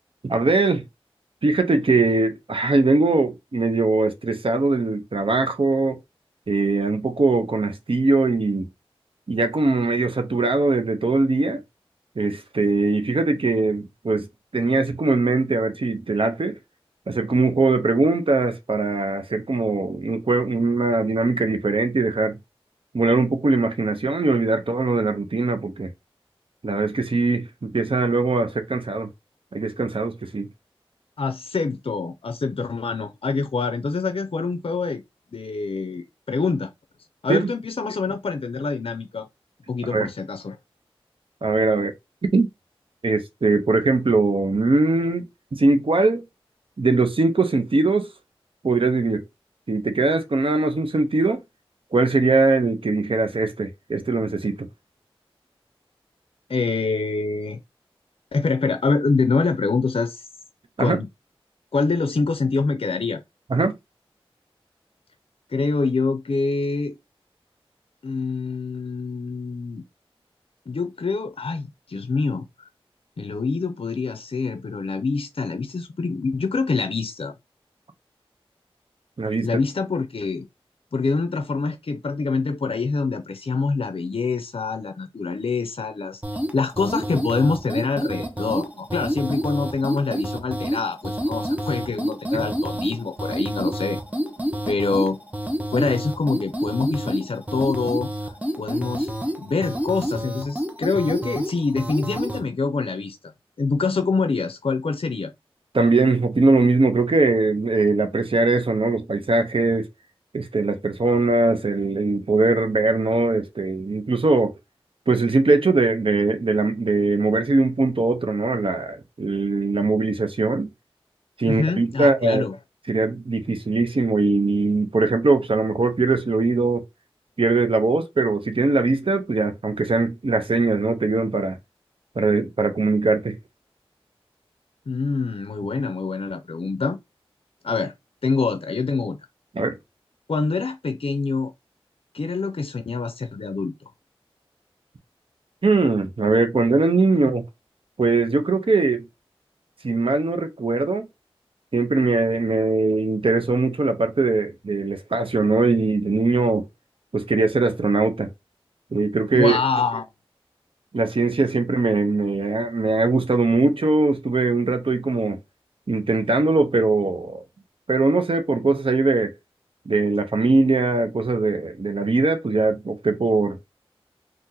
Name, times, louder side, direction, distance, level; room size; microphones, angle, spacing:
voice 1, 0.2-0.8 1.4-6.0 6.5-8.7 9.3-11.6 12.2-14.3 14.5-16.6 17.1-22.4 22.9-25.9 26.6-29.1 29.5-30.5 37.3-37.5 39.9-40.1 41.4-41.9 42.3-42.5 43.0-45.3 45.5-46.2 46.8-48.1 48.6-49.2 49.7-51.4 51.9-54.6 60.8-61.0 63.5-63.8 79.2-79.5 92.3-92.5 105.7-109.9 110.3-114.5 115.1-120.7 121.4-122.4 122.9-126.8 127.4-131.6 132.2-133.4 139.5-139.8 145.6-147.4 148.0-149.1 149.8-151.1 151.7-156.7 157.1-158.3 158.9-159.6 160.9-165.4 165.9-167.4 167.9-169.3 169.9-173.6, right 3 dB, 65° right, 0.7 m, -21 dB
voice 2, 31.2-35.0 35.3-36.7 37.2-39.3 39.7-40.6 56.5-57.6 58.3-60.3 60.8-61.1 61.7-63.2 65.5-67.0 68.0-69.8 70.7-72.7 73.2-77.3 79.4-80.5 80.9-86.2 86.5-94.0 94.7-95.2 95.7-98.1 98.6-99.1 99.4-103.3 103.6-105.3 121.5-122.6 134.9-137.0 137.6-137.9 138.2-139.2 140.3-141.5 142.1-143.7 159.3-160.1, left 4 dB, 70° left, 0.5 m, -25 dB
sound 1, 86.2-102.4, equal, 15° right, 0.7 m, -28 dB
2.8 x 2.5 x 3.7 m
wide cardioid pair, 45°, 10 cm